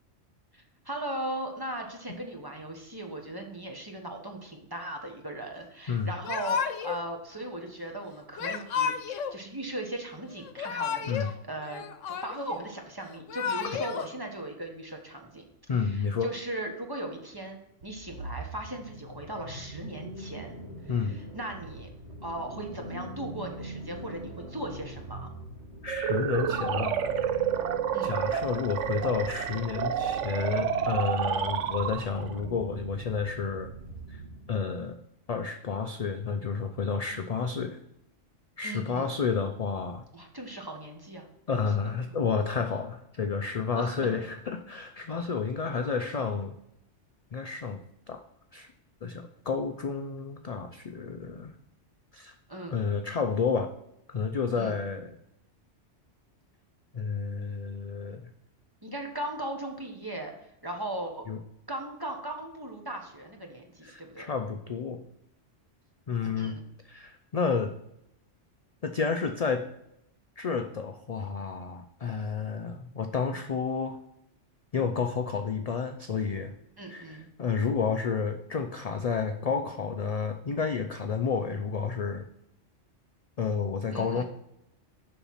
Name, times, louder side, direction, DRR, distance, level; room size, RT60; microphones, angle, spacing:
voice 1, 0.5-15.4 15.7-17.6 17.8-20.5 20.9-21.9 22.2-25.3 27.9-28.2 38.6-39.1 40.1-41.3 41.7-41.9 43.7-44.1 52.5-52.8 54.5-54.8 58.8-61.3 61.7-64.3 66.2-66.6 76.8-77.3 83.9-84.2, right 1 dB, 20° right, 2 dB, 1.1 m, -38 dB
Yell / Crying sobbing, 6.2-7.0 8.4-9.4 10.4-11.3 11.6-12.6 13.1-14.1, left 7 dB, 85° left, 1.1 m, -32 dB
voice 2, 15.7-16.3 20.9-21.2 25.8-27.1 28.0-33.7 34.1-34.2 34.5-35.0 35.3-37.8 38.6-40.0 41.5-46.6 47.3-47.8 48.1-48.2 48.5-48.7 49.0-51.6 52.1-52.3 52.7-53.7 54.1-55.2 56.9-58.3 61.3-61.4 63.8-65.0 66.1-66.6 66.8-67.7 68.8-69.7 70.4-74.0 74.7-76.5 76.9-82.2 83.4-84.2, left 5 dB, 50° left, 7 dB, 0.4 m, -30 dB
sound 1, 17.8-34.7, right 1 dB, 60° right, 1.7 m, -43 dB
sound 2, 25.9-32.4, right 8 dB, 80° right, 1.0 m, -29 dB
7.1 x 5.6 x 5.7 m, 0.80 s
omnidirectional pair, 1.3 m